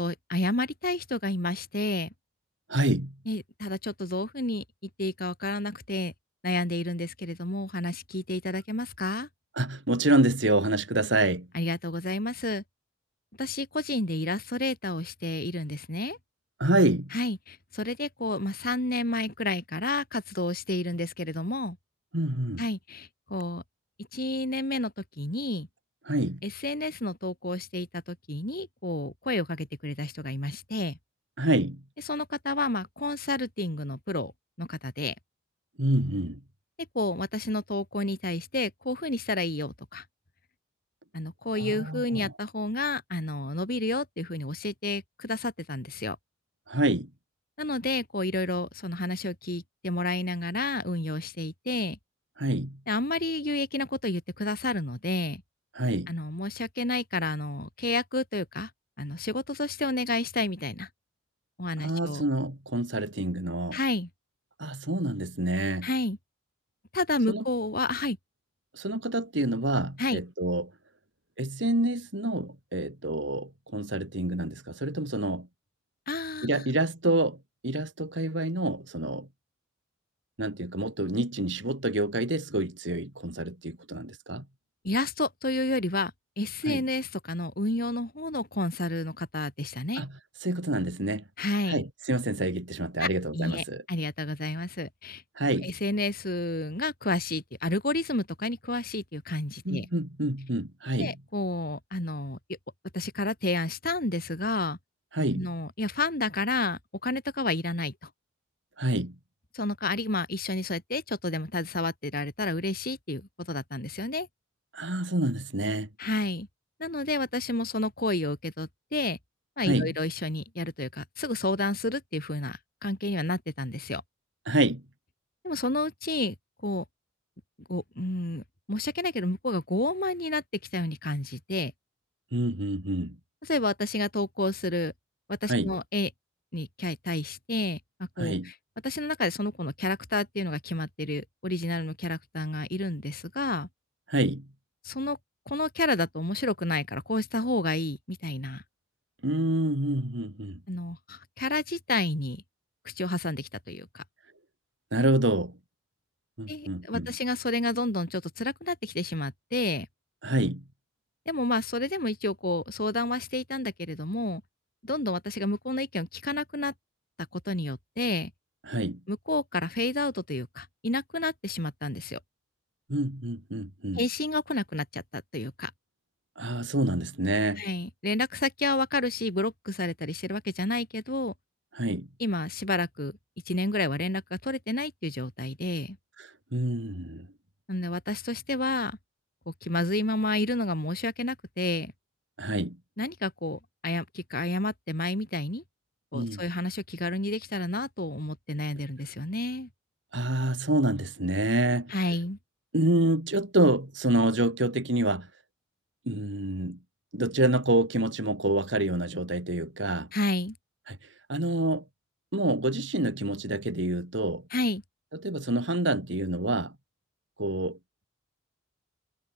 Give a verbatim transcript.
と、謝りたい人がいまして、はい。え、ただちょっとどう風に言っていいかわからなくて悩んでいるんですけれども、お話聞いていただけますか？あ、もちろんですよ。お話しください。ありがとうございます。私個人でイラストレーターをしているんですね。はい。はい。それでこう、ま、さんねんまえくらいから活動をしているんですけれども、うんうん。はい。こう、いちねんめの時に、はい。エスエヌエス の投稿をしていた時に、こう声をかけてくれた人がいまして、はい。で、その方は、ま、コンサルティングのプロの方で、うんうん。で、こう私の投稿に対して、こう風にしたらいいよとか、あの、こうあいう風にやったあ。方が、あの、伸びるよっていう風に教えてくださってたんですよ。はい。なので、こういろいろその話を聞いてもらいながら運用していて、はい。で、あんまり有益なことを言ってくださるので、はい。あの、申し訳ないから、あの、契約というか、あの、仕事としてお願いしたいみたいなおああ、そ話を。のコンサルティングの。はい、あ、そうなんですね。はい。ただ向そのこうははい、その方っていうのは、えはい。っと、エスエヌエス の、えっと、コンサルティングなんですか？それともその、ああ、イライラストイラスト界隈のその、なんていうか、もっとニッチに絞った業界ですごい強いコンサルっていうことなんですか？イラストというよりは、はい。エスエヌエス とかの運用の方のコンサルの方でしたあ、ね。そういうことなんですね。はい。はい、すいません、遮ってしまってありがとうございいいえ、ます。ありがとうございます。はい。エスエヌエス が詳しいっていう、アルゴリズムとかに詳しいっていう感じで、うんうんうんうん。はで、い。こう、あの、よ私から提案したんですが、あはい。の、いや、ファンだからお金とかはいらないと。はい。その代わり、まあ、一緒にそうやってちょっとでも携わってられたら嬉しいっていうことだったんですよね。ああ、そうなんですね。はい。なので、私もその好意を受け取って、まあ、いはい。ろいろ一緒にやるというか、すぐ相談するっていう風な関係にはなってたんですよ。はい。でもそのうち、こう、ごうーん、申し訳ないけど、向こうが傲慢になってきたように感じて、うんうんうん。例えば私が投稿する私はい。の絵にきゃい対して、ま、こう、はい。私の中でその子のキャラクターっていうのが決まってる、オリジナルのキャラクターがいるんですが、はい。そのこのキャラだと面白くないから、こうした方がいいみたいな、うーん、うんうんうん。あの、キャラ自体に口を挟んできたというか。なるほど。うんで、うんうん。私がそれがどんどんちょっと辛くなってきてしまって、はい。でも、ま、それでも一応こう相談はしていたんだけれども、どんどん私が向こうの意見を聞かなくなったことによって、はい。向こうからフェードアウトというか、いなくなってしまったんですよ。うんうんうんうん。返信が来なくなっちゃったというか。ああ、そうなんですね。はい。連絡先はわかるし、ブロックされたりしてるわけじゃないけど、はい。今しばらくいちねんぐらいは連絡が取れてないっていう状態で、うーん。なんで私としては、こう気まずいままいるのが申し訳なくて、はい。何かこう、あやきか謝って前みたいに、こう、そういううん。話を気軽にできたらなと思って悩んでるんですよね。ああ、そうなんですね。はい。うーん、ちょっとその状況的には、うーん、どちらのこう気持ちもこう分かるような状態というか、はい。はい。あの、もうご自身の気持ちだけで言うと、はい。例えばその判断っていうのは、こう、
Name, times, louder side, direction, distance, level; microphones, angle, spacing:
voice 1, 0.0-2.1 3.3-4.6 5.0-6.1 6.4-9.3 11.5-12.6 13.4-16.2 17.1-21.8 22.6-23.6 24.1-25.7 26.4-31.0 32.1-34.3 34.6-35.1 37.0-40.0 41.1-46.2 47.6-52.0 52.9-55.4 56.1-58.7 59.0-60.9 61.6-62.2 63.7-64.1 65.8-66.2 66.9-68.2 70.0-70.2 76.1-76.7 84.8-86.1 86.4-90.1 91.4-91.8 93.0-93.1 93.3-95.2 95.6-99.9 101.0-102.4 102.9-104.8 105.4-107.9 109.5-114.3 116.0-116.5 116.8-119.2 119.6-124.0 125.4-126.4 126.6-126.8 127.7-128.4 128.7-130.4 130.7-131.7 133.4-134.9 135.3-136.1 136.5-138.5 138.8-143.7 144.8-145.2 145.5-148.6 150.7-152.4 152.9-154.0 156.5-159.9 161.3-164.4 164.8-166.7 167.3-168.3 169.1-172.2 174.0-175.7 177.6-181.3 182.2-183.2 183.5-186.0 187.7-189.0 189.6-191.9 193.0-195.6 196.1-199.7 201.9-202.4 210.1-210.5 214.5-214.8, left 2 dB, 50° left, 5.3 m, -30 dB
voice 2, 2.7-3.2 9.6-11.5 16.6-17.1 22.1-22.6 26.1-26.4 31.4-31.8 35.8-36.4 41.5-42.3 46.7-47.1 52.4-52.8 55.7-56.1 61.8-63.8 64.6-65.9 67.3-67.4 68.7-70.7 71.4-75.5 76.4-77.4 77.6-79.3 80.4-84.4 86.7-86.8 90.0-90.1 90.4-91.2 91.7-93.8 95.4-95.7 99.6-101.2 105.1-105.5 108.8-109.1 114.7-115.9 119.6-119.9 124.5-124.8 132.3-133.1 135.5-135.7 138.2-138.5 144.1-144.5 149.2-150.6 154.9-155.6 156.4-157.1 160.2-160.6 168.7-169.0 172.9-174.0 176.4-177.6 181.7-182.1 186.5-187.3 192.4-192.8 196.1-196.4 200.1-201.9 202.7-205.3 206.1-206.8 207.1-210.1 210.9-211.0 211.3-211.8 212.3-214.4 215.1-216.7 217.4-217.8, right 1 dB, 75° right, 5.0 m, -27 dB
head